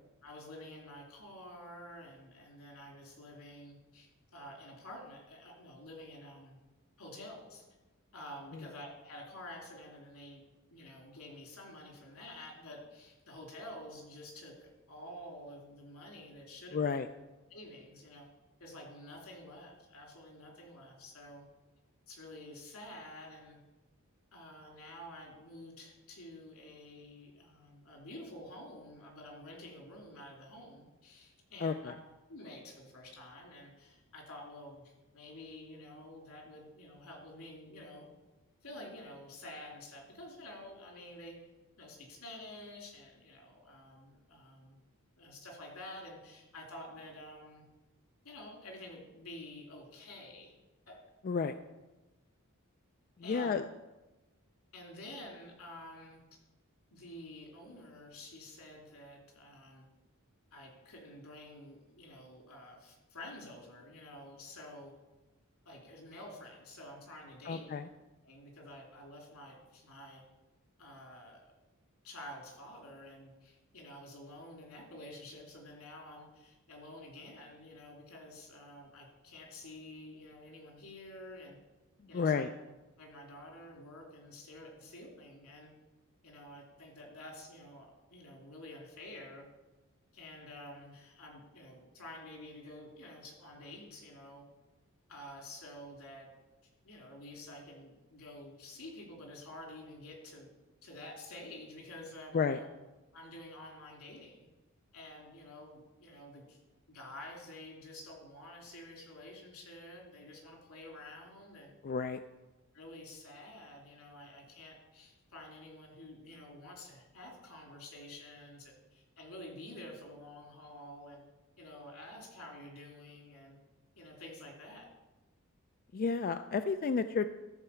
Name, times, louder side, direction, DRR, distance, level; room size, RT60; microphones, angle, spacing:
voice 1, 0.2-6.6 7.0-7.6 8.1-10.4 10.7-17.0 17.5-18.2 18.6-21.5 22.1-23.6 24.3-31.9 32.3-38.1 38.6-41.4 41.8-44.8 45.2-47.7 48.2-50.5 50.9-51.0 53.2-53.6 54.7-56.4 56.9-59.9 60.5-64.9 65.6-67.8 68.2-70.2 70.8-71.5 72.0-81.6 82.1-82.5 83.0-85.7 86.2-89.4 90.1-94.4 95.1-96.3 96.6-100.5 100.8-102.7 103.1-104.5 104.9-106.6 106.9-111.7 112.7-121.2 121.6-123.6 124.0-124.9, left 1 dB, 80° left, -1 dB, 3.0 m, -50 dB
voice 2, 16.7-17.1 31.6-31.9 51.2-51.6 53.2-53.7 67.4-67.9 82.1-82.5 102.3-102.6 111.8-112.2 125.9-127.3, left 5 dB, 40° left, 9 dB, 0.3 m, -31 dB
13.5 x 4.7 x 7.0 m, 1.1 s
head